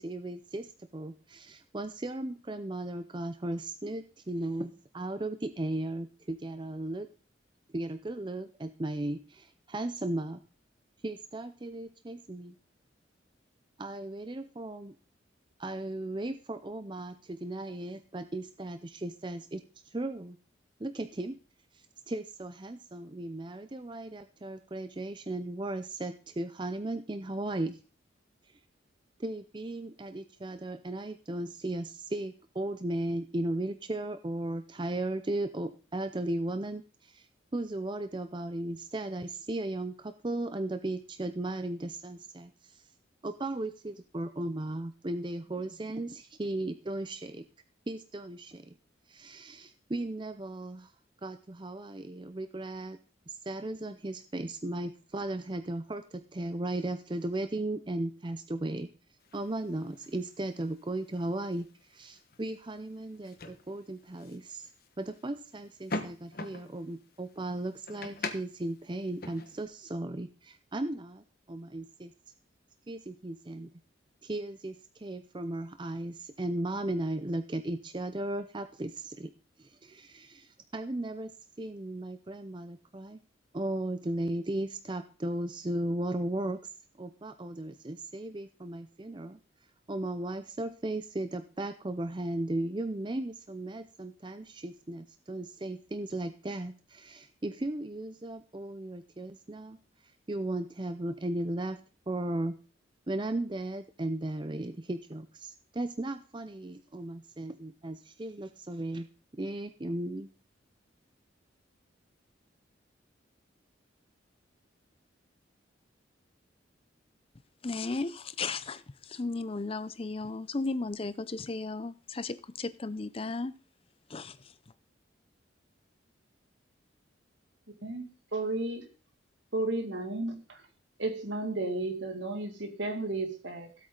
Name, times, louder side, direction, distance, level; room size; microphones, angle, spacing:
voice 1, 0.0-7.1 7.7-10.4 11.0-12.6 13.8-14.9 15.6-20.4 20.8-21.4 21.7-27.8 29.2-42.8 43.2-47.4 47.9-48.7 49.1-50.9 51.2-53.0 53.3-58.9 59.3-64.7 65.0-72.1 72.9-73.7 74.2-79.3 79.6-81.3 81.6-83.2 83.5-86.6 87.0-89.4 89.9-99.8 100.3-101.8 102.1-102.6 103.1-109.1 109.3-110.3, right 1 dB, 25° right, 0.5 m, -36 dB
sound 1, 59.2-69.6, left 2 dB, 50° left, 1.3 m, -44 dB
voice 2, 117.6-123.5 124.1-124.4, left 3 dB, 30° left, 0.5 m, -35 dB
voice 3, 128.3-128.9 129.5-130.6 131.0-133.7, right 2 dB, 70° right, 2.1 m, -33 dB
15.5 x 8.5 x 3.8 m
head